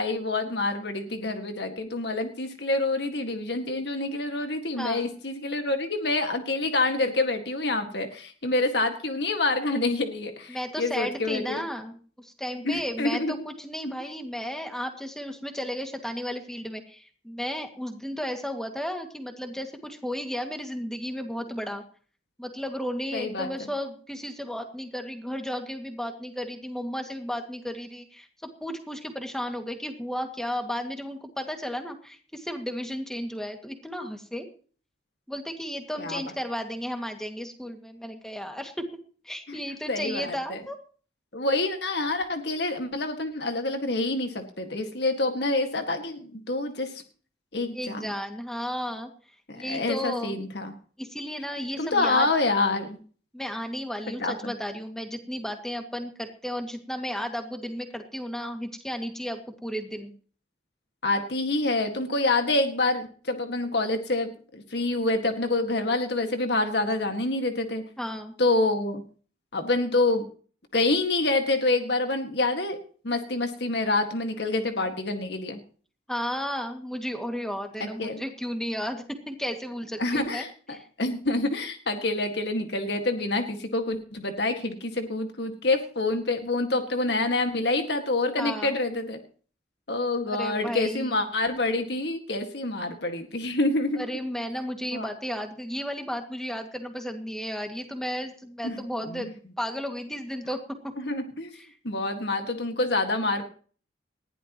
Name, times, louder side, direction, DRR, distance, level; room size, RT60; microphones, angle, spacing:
voice 1, 0.0-11.6 12.7-13.5 13.8-13.9 23.1-23.5 36.0-36.2 39.5-39.6 39.9-40.6 41.3-47.0 47.5-48.1 49.5-50.7 51.8-53.0 54.1-54.5 61.0-67.8 68.4-69.0 69.5-70.3 70.7-72.8 73.0-75.6 78.0-78.2 80.0-89.2 89.9-94.0 94.9-95.1 98.6-98.7 99.1-99.3 101.0-101.5 101.8-103.5, left 2 dB, 60° left, 5 dB, 2.0 m, -27 dB
voice 2, 4.8-5.1 10.5-21.8 22.4-28.3 28.6-34.5 35.3-38.8 39.2-40.8 47.7-49.1 49.5-50.3 51.0-52.3 53.3-60.1 68.0-68.3 76.1-80.5 80.7-80.9 88.4-88.8 90.3-91.2 94.0-99.3 99.6-100.9 101.6-101.7, equal, 5° left, 4 dB, 2.1 m, -34 dB
20.0 x 15.0 x 3.1 m, 0.43 s
head